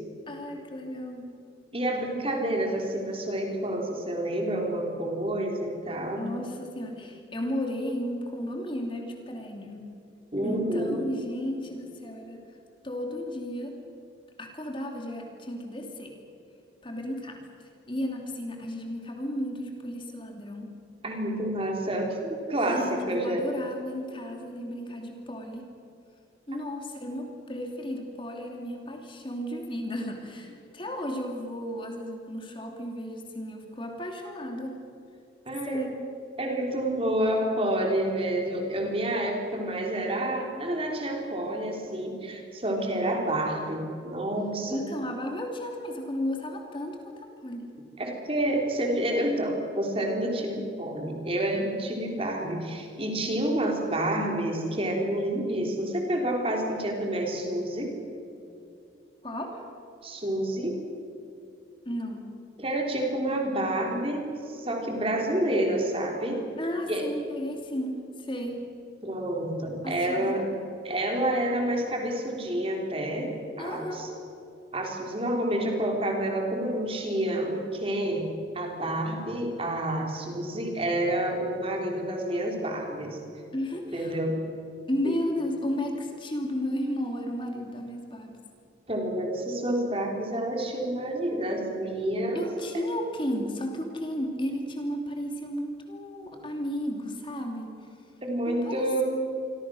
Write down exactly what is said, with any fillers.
Ah, que legal. E a brincadeiras, assim, na sua infância, você lembra alguma coisa e tal? Nossa Senhora. Eu morei em um condomínio, né, de prédio. Então, Uhum. gente do céu, era todo dia. Acordava, já tinha que descer pra brincar. Ia na piscina, a gente brincava muito de polícia e ladrão. Ai, muito massa, tipo, Gente, clássica eu já. adorava em casa, né, brincar de pole. Nossa, era o meu preferido. Pole era a minha paixão de vida. Até hoje eu vou, às vezes eu vou no shopping e vejo assim, eu fico apaixonada. Ai, Sério. é muito boa a pole mesmo. Eu, minha época mais era, na verdade tinha pole, assim, só que era Barbie. Nossa. Então, a Barbie eu tinha também, só que eu não gostava tanto quanto a Pole. É porque você, então, você era do time pole, eu era do time Barbie. E tinha umas Barbies que eram lindíssimas. Você pegou a fase que tinha também a Suzy, Qual? Suzy, Não. que era tipo uma Barbie, só que brasileira, sabe? Ah, sim, E, peguei sim. Sei. pronto. A Ela, Suzy. ela era mais cabeçudinha até. A, Aham. a Suzy, normalmente eu colocava ela como não tinha o Ken, a Barbie, a Suzy era o marido das minhas Barbies, entendeu? Meu Deus, o Max Steel do meu irmão era o marido das minhas Barbies. Pelo menos as suas Barbies, elas tinham marido. As Eu minhas, tinha o Ken, só que o Ken, ele tinha uma aparência muito amigo, sabe? é Não muito. parece.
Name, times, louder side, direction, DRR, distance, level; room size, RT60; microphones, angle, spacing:
voice 1, 0.3-1.2 6.2-9.9 10.4-12.4 12.8-13.8 14.4-16.1 16.8-20.8 22.7-25.7 26.5-34.8 35.6-35.9 44.7-47.7 59.2-59.6 61.8-62.3 66.6-68.6 69.8-70.4 73.6-74.1 83.5-84.1 84.9-88.4 92.3-97.9 98.4-98.9, equal, 25° left, 2 dB, 2.9 m, -34 dB
voice 2, 1.7-6.3 10.3-11.1 21.0-23.5 26.5-26.6 35.5-35.8 36.4-44.8 48.0-58.0 60.0-60.8 62.6-66.4 66.9-67.1 69.0-70.5 70.8-74.1 74.7-78.3 78.5-83.2 83.9-84.3 85.0-85.2 88.9-92.5 98.2-99.0, right 1 dB, 30° right, 1 dB, 3.7 m, -29 dB
28.0 x 23.5 x 6.4 m, 2.7 s
head